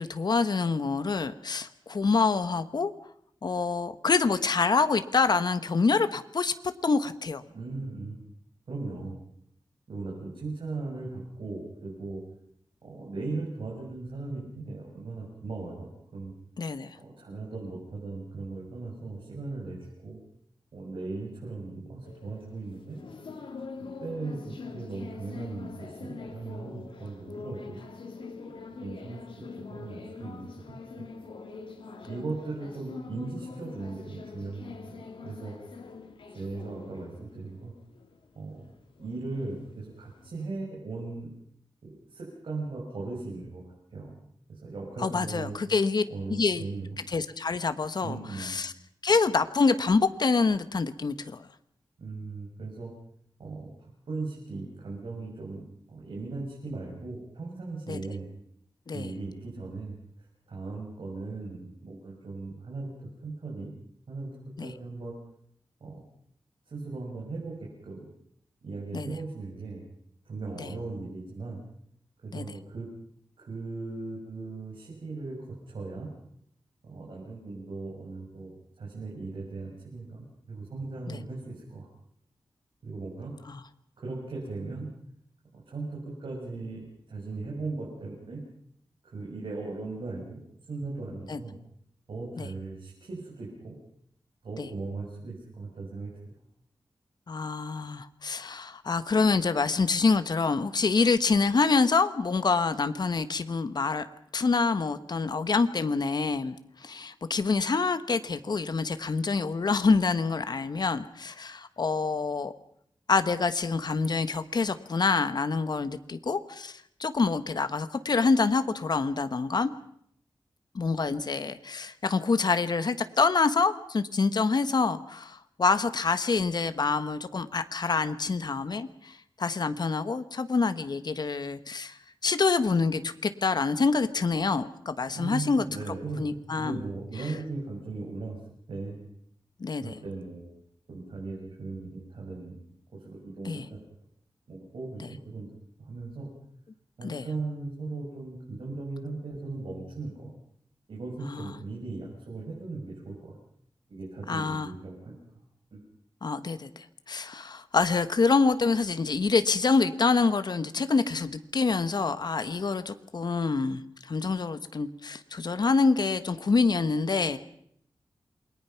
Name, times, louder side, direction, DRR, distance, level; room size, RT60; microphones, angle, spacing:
voice 1, 0.0-2.9 3.4-6.5 6.8-7.4 16.6-17.0 45.0-46.0 46.3-46.6 47.1-48.7 49.0-51.5 57.9-58.0 58.9-59.1 64.6-64.7 68.9-69.2 70.6-70.7 72.3-72.4 81.1-81.2 83.5-83.6 91.3-91.4 92.4-92.5 94.6-94.7 97.3-104.1 104.3-112.5 113.1-119.7 120.7-135.6 136.2-136.8 137.2-137.3 139.6-139.9 143.4-143.6 147.0-147.2 151.3-151.5 154.3-154.7 156.2-167.4, left 4 dB, 55° left, 11 dB, 1.3 m, -26 dB
voice 2, 7.5-8.2 8.7-9.1 9.9-12.2 12.8-16.3 17.0-20.2 20.7-23.0 24.0-27.8 28.4-28.5 28.8-29.2 29.5-31.0 32.1-35.5 36.3-37.7 38.3-38.6 39.0-41.3 41.8-44.1 44.5-45.6 46.1-46.9 48.0-48.5 52.0-52.9 53.4-55.6 55.9-58.3 58.9-60.0 60.5-63.7 64.1-65.1 65.8-66.0 66.7-68.1 68.6-69.8 70.2-71.6 72.2-72.9 73.4-76.1 76.8-81.9 82.8-83.3 84.0-84.9 85.5-88.4 89.0-90.4 90.7-91.6 92.1-93.7 94.4-96.1 135.1-138.4 138.7-139.0 139.8-140.4 140.9-142.6 142.9-143.8 144.5-145.5 145.8-146.3 147.0-150.3 150.9-153.3 153.9-155.2 155.7-155.8, right 3 dB, 80° right, -2 dB, 6.7 m, -38 dB
sound 1, 22.1-40.5, left 4 dB, 80° left, 2.7 m, -44 dB
28.0 x 21.5 x 5.9 m, 0.69 s
wide cardioid pair, 120°, 9 cm